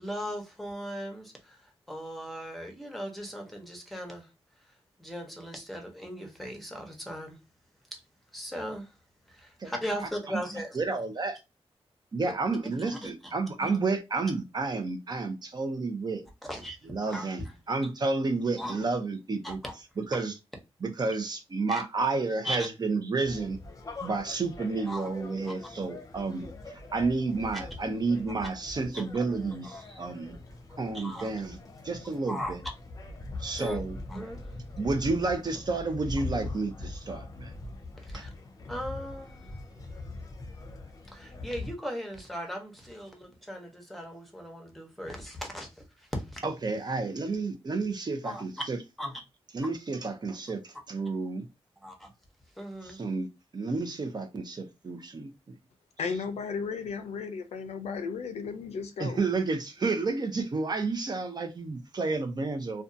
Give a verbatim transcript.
love poems, or, you know, just something just kind of gentle instead of in your face all the time. So, how do y'all feel about that? With all that. Yeah, I'm listen. I'm I'm with I'm I am I am totally with loving. I'm totally with loving people because because my ire has been risen by Super Negro over here. So um I need my I need my sensibilities um calmed down just a little bit. So would you like to start or would you like me to start, man? Um, yeah, you go ahead and start. I'm still look, trying to decide on which one I want to do first. Okay, all right. Let me let me see if I can sift. Let me see if I can sift through hmm some. Let me see if I can sift through some. Ain't nobody ready. I'm ready. If ain't nobody ready, let me just go. Look at you! Look at you! Why you sound like you playing a banjo?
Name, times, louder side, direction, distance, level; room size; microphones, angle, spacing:
voice 1, 0.0-4.3 5.0-7.4 7.9-8.0 8.3-8.9 9.3-10.8 12.8-13.3 13.6-13.7 16.4-17.3 18.6-18.8 19.4-19.7 21.7-21.8 22.4-22.7 24.9-25.1 25.4-25.5 28.3-28.5 29.6-30.0 30.9-31.3 32.3-32.6 33.6-33.8 34.1-34.5 38.0-38.3 38.7-39.4 41.1-46.4 48.2-48.6 49.0-49.2 51.8-52.1 52.6-53.0, equal, ahead, 0.9 m, -38 dB
voice 2, 10.7-11.4 12.1-16.2 16.9-19.6 20.0-20.3 20.8-23.6 24.0-30.3 30.8-31.6 31.8-32.6 33.4-34.0 34.8-37.5 38.1-38.2 46.4-48.8 49.5-51.5 52.8-53.3 53.5-55.6 59.0-62.8, right 3 dB, 40° right, 0.6 m, -31 dB
sound 1, 23.2-41.7, left 2 dB, 35° left, 0.7 m, -42 dB
voice 3, 56.0-59.2, left 5 dB, 90° left, 0.5 m, -34 dB
2.6 x 2.3 x 2.5 m
wide cardioid pair, 90°, 10 cm